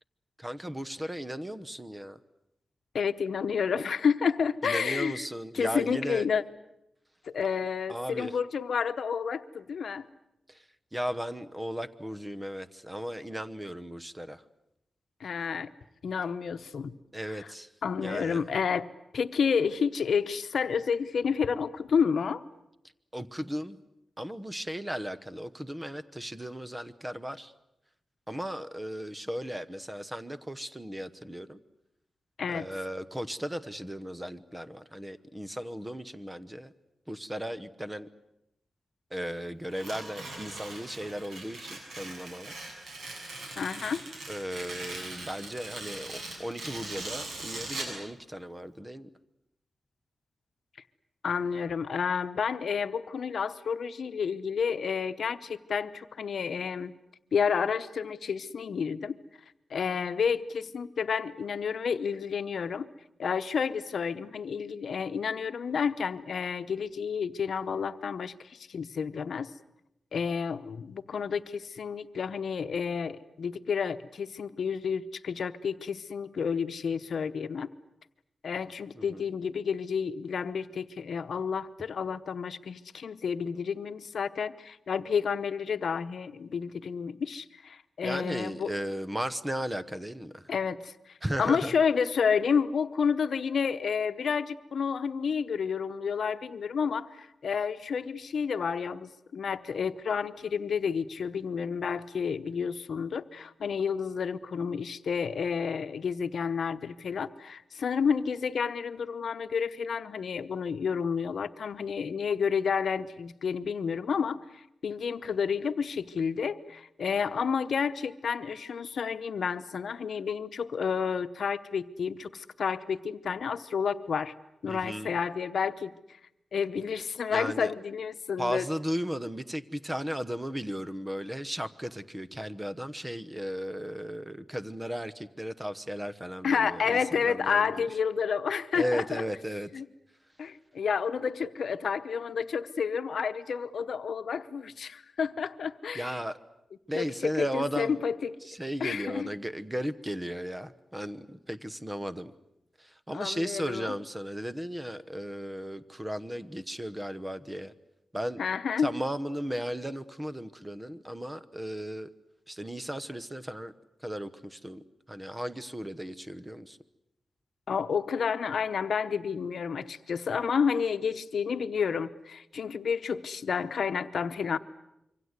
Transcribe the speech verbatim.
Kanka burçlara inanıyor musun ya? Evet inanıyorum. İnanıyor musun? Ya Kesinlikle yine inanıyorum. Ee, abi senin burcun bu arada Oğlak'tı değil mi? ya ben Oğlak burcuyum evet ama inanmıyorum burçlara. Ee, inanmıyorsun. Evet yani Anlıyorum. Ee, peki hiç e, kişisel özelliklerini falan okudun mu? okudum ama bu şeyle alakalı okudum evet taşıdığım özellikler var. Ama e, şöyle mesela sen de koçtun diye hatırlıyorum. Evet. E, koçta da taşıdığım özellikler var. Hani insan olduğum için bence burçlara yüklenen e, görevler de insanlı şeyler olduğu için tanımlamalar. Aha. Ee, bence hani on iki burca da uyuyabilirim. on iki tane vardı değil mi? Anlıyorum. Ee, Ben e, bu konuyla astrolojiyle ilgili e, gerçekten çok hani e, bir ara araştırma içerisine girdim. Ee, ve kesinlikle ben inanıyorum ve ilgileniyorum. Ya şöyle söyleyeyim, hani ilgi, e, inanıyorum derken e, geleceği Cenab-ı Allah'tan başka hiç kimse bilemez. E, Bu konuda kesinlikle hani e, dedikleri kesinlikle yüzde yüz çıkacak diye kesinlikle öyle bir şey söyleyemem. E, çünkü Hı hı. dediğim gibi geleceği bilen bir tek e, Allah'tır. Allah'tan başka hiç kimseye bildirilmemiş zaten. Yani peygamberlere dahi bildirilmemiş. E, Yani bu e, Mars ne alaka değil mi? evet. Ama şöyle söyleyeyim, bu konuda da yine e, birazcık bunu hani neye göre yorumluyorlar bilmiyorum ama e, şöyle bir şey de var yalnız Mert, e, Kur'an-ı Kerim'de de geçiyor bilmiyorum belki biliyorsundur. Hani yıldızların konumu işte e, gezegenlerdir falan. Sanırım hani gezegenlerin durumlarına göre falan hani bunu yorumluyorlar. Tam hani neye göre değerlendirdiklerini bilmiyorum ama bildiğim kadarıyla bu şekilde. Ee, ama gerçekten e, şunu söyleyeyim ben sana. Hani benim çok e, takip ettiğim, çok sık takip ettiğim bir tane astrolog var. Hı Nuray hı. Sayar diye. Belki e, bilirsin, belki Yani sen dinliyorsundur. fazla duymadım. Bir tek bir tane adamı biliyorum böyle. Şapka takıyor. Kel bir adam. Şey e, kadınlara erkeklere tavsiyeler falan veriyor. Evet evet, Instagram'da Adil yayınlamış. Yıldırım. Evet evet evet. Ya onu da çok e, takip ediyorum, onu da çok seviyorum. Ayrıca o da Oğlak Burcu. Ya Çok neyse de o şakacı, adam sempatik. şey geliyor bana ga- garip geliyor ya. Ben pek ısınamadım. Ama şey soracağım Anlıyorum. sana. Dedin ya e, Kur'an'da geçiyor galiba diye. Ben Hı hı. tamamını mealden okumadım Kur'an'ın ama e, işte Nisa suresine falan kadar okumuştum. Hani hangi surede geçiyor biliyor musun? A- O kadarını aynen ben de bilmiyorum açıkçası ama hani geçtiğini biliyorum. Çünkü birçok kişiden kaynaktan falan.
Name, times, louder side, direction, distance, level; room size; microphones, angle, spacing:
voice 1, 0.4-2.2 4.6-6.3 7.9-8.3 10.5-10.6 10.9-14.4 17.1-17.7 18.0-18.4 23.1-23.8 24.2-27.5 28.3-31.6 32.5-36.7 37.1-38.1 39.1-42.5 44.3-49.1 78.9-79.2 88.0-90.4 91.2-91.7 124.7-125.1 127.3-127.7 128.4-137.9 138.7-139.7 145.9-146.4 146.9-148.0 148.4-152.3 152.8-157.7 158.1-158.4 158.8-162.1 162.5-163.7 164.0-164.8 165.1-166.8, equal, 10° right, 1.0 m, -36 dB
voice 2, 2.9-5.2 5.5-6.4 7.2-10.1 15.2-15.7 16.0-16.9 17.3-17.5 17.8-22.4 32.4-32.6 43.6-44.0 51.2-56.9 57.3-59.2 59.7-62.9 63.2-69.5 70.1-77.7 78.4-88.7 90.5-91.1 91.4-124.3 124.6-125.9 126.5-128.6 136.4-139.2 139.7-139.9 140.4-146.1 146.9-148.3 148.8-149.3 153.1-153.9 158.4-158.9 167.7-174.6, left 6 dB, 75° left, 0.9 m, -30 dB
Tearing, 39.7-48.0, right 2 dB, 85° right, 7.8 m, -40 dB
26.0 x 24.5 x 8.2 m
wide cardioid pair, 125°, 0 cm